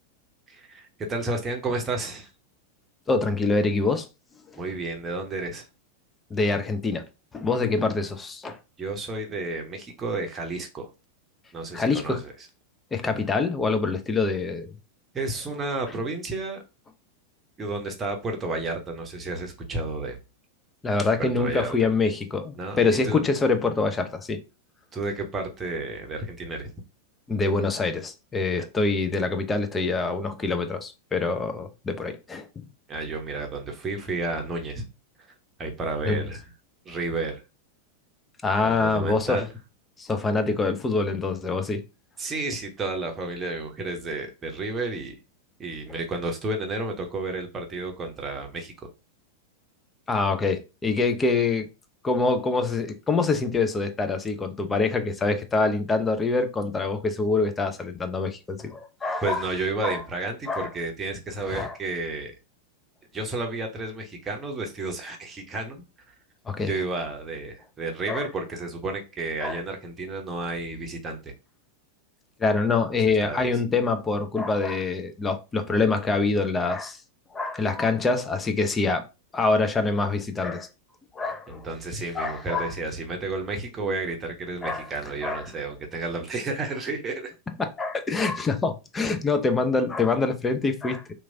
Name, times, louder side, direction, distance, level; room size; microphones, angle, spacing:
voice 1, 0.5-2.3 4.6-5.7 8.8-10.9 11.5-12.3 15.1-16.6 17.6-20.2 21.2-21.8 22.6-23.2 24.9-26.7 32.9-34.8 35.6-36.4 36.8-37.4 38.6-39.5 42.2-45.2 45.6-48.9 59.2-62.3 63.1-65.8 66.7-71.3 73.2-73.5 81.5-87.3, right 2 dB, 20° right, 0.8 m, -31 dB
voice 2, 3.1-4.1 4.5-4.6 6.3-7.1 7.3-8.6 11.7-12.2 12.9-14.7 20.8-24.4 27.3-32.5 36.1-36.2 38.4-39.4 40.0-41.8 50.1-51.7 52.0-59.4 59.8-60.0 60.5-60.7 61.4-61.7 66.5-66.7 68.1-68.3 69.4-69.6 72.4-77.0 77.3-79.1 79.3-80.7 81.1-81.7 82.1-82.7 84.6-84.9 85.2-85.4 87.6-91.1, left 3 dB, 15° left, 0.5 m, -25 dB
2.9 x 2.3 x 2.7 m
figure-of-eight pair, 90°, 0 cm